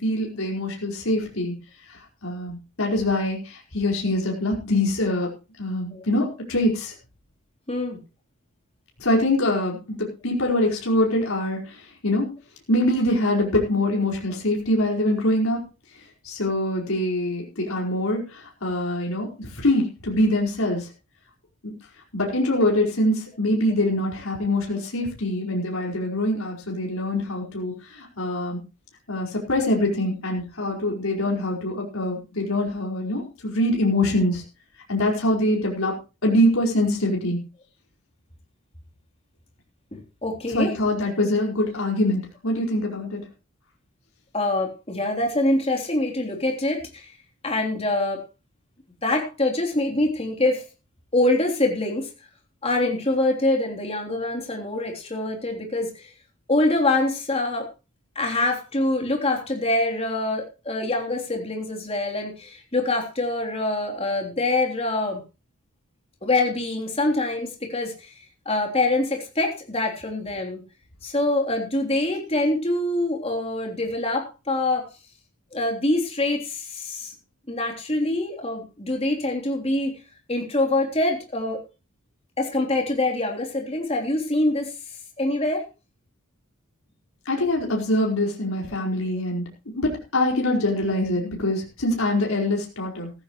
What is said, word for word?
feel the emotional safety. Uh, that is why he or she has developed these, uh, uh, you know, traits. Hmm. So I think uh, the people who are extroverted are, you know, maybe they had a bit more emotional safety while they were growing up, so they they are more, uh, you know, free to be themselves. But introverted, since maybe they did not have emotional safety when they while they were growing up, so they learned how to um, uh, suppress everything, and how to they learned how to uh, uh, they learned how, you know, to read emotions, and that's how they develop a deeper sensitivity. So I Okay. thought that was a good argument. What do you think about it? Uh, yeah, that's an interesting way to look at it. And uh, that uh, just made me think if older siblings are introverted and the younger ones are more extroverted, because older ones uh, have to look after their uh, uh, younger siblings as well, and look after uh, uh, their uh, well-being sometimes, because uh, parents expect that from them. So uh, do they tend to uh, develop uh, uh, these traits naturally, or do they tend to be introverted uh, as compared to their younger siblings? Have you seen this anywhere? I think I've observed this in my family, and but I cannot generalize it because since I'm the eldest daughter,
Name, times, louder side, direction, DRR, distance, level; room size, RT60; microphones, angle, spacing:
voice 1, 0.0-1.5 1.9-5.3 5.6-6.9 9.0-12.3 12.7-15.6 16.2-20.9 21.6-21.7 22.1-28.6 29.1-34.4 34.9-36.0 36.2-37.4 40.5-43.2 87.2-89.5 89.7-93.1, left 1 dB, 70° left, -1 dB, 5.0 m, -24 dB
voice 2, 7.7-8.0 39.9-40.7 44.3-47.1 47.4-48.2 49.0-50.7 51.1-52.1 52.6-56.1 56.5-57.7 58.2-65.2 66.2-68.1 68.5-70.6 71.0-74.8 75.5-77.1 77.5-80.0 80.3-81.6 82.4-84.7 85.2-85.7, left 2 dB, 25° left, 1 dB, 3.5 m, -25 dB
15.5 x 14.5 x 3.2 m, 0.30 s
head